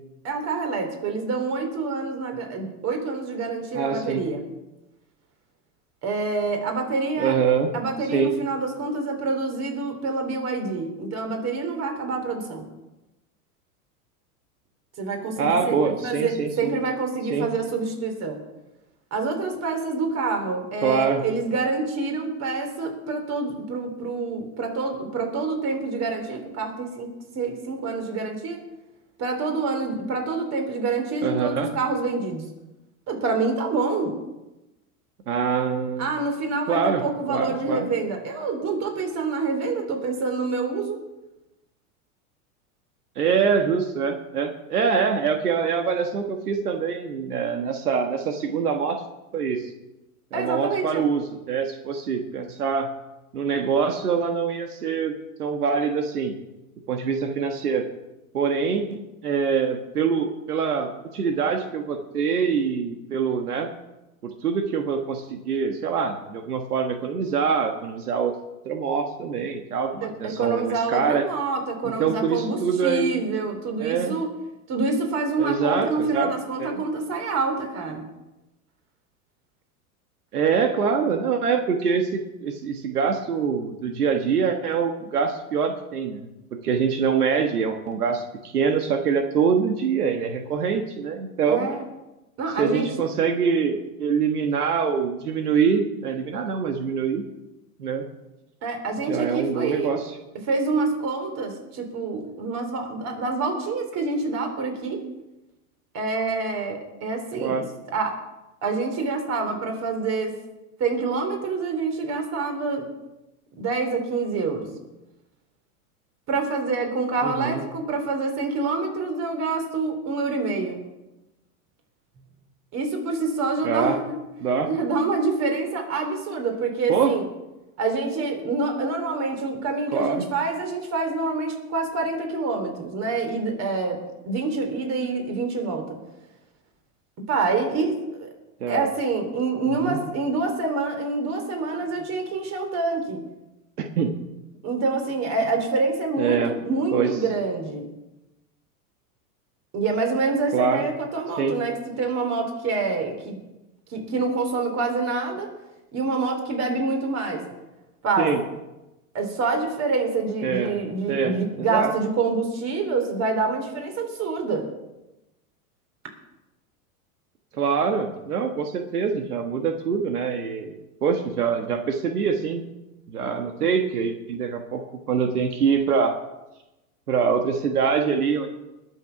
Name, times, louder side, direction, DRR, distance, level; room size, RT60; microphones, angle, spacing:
voice 1, 0.2-4.4 6.0-7.3 7.7-12.6 15.0-18.4 19.1-27.1 27.3-28.6 29.2-32.4 33.1-34.1 36.0-41.0 50.3-51.0 70.0-74.3 74.7-78.0 91.5-91.8 92.4-92.9 98.6-99.9 100.5-105.0 105.9-107.6 107.9-108.2 108.6-110.4 110.8-112.9 113.6-114.7 116.3-120.8 122.7-124.2 124.6-127.3 127.8-136.0 137.3-138.3 138.7-143.2 144.6-147.9 149.7-153.4 153.9-155.5 155.9-157.4 158.0-158.3 159.1-164.7, right 4 dB, 35° right, 4 dB, 3.8 m, -26 dB
voice 2, 3.7-4.2 7.2-7.7 8.0-8.3 15.4-16.7 17.3-17.5 20.8-21.3 31.2-31.7 35.3-36.1 36.7-37.9 43.2-49.0 49.3-49.7 50.3-52.9 53.3-56.3 56.9-57.8 58.3-63.7 64.2-68.3 68.6-71.2 71.8-73.2 73.8-74.2 75.4-76.3 76.6-76.8 80.3-86.3 86.6-91.7 92.6-97.3 97.8-98.1 99.1-100.2 107.4-107.6 117.2-117.6 123.6-124.0 124.4-124.7 126.9-127.2 129.9-130.2 138.6-138.9 139.8-140.0 143.8-144.1 146.2-146.5 146.9-147.1 150.5-150.8 151.4-151.5 158.2-158.4 160.4-160.7 161.1-161.9 167.5-172.6 173.1-174.8 175.1-176.2 177.1-178.5, right 6 dB, 85° right, 5 dB, 1.5 m, -24 dB
21.0 x 7.1 x 5.9 m, 0.99 s
hypercardioid pair, 110°, 44 cm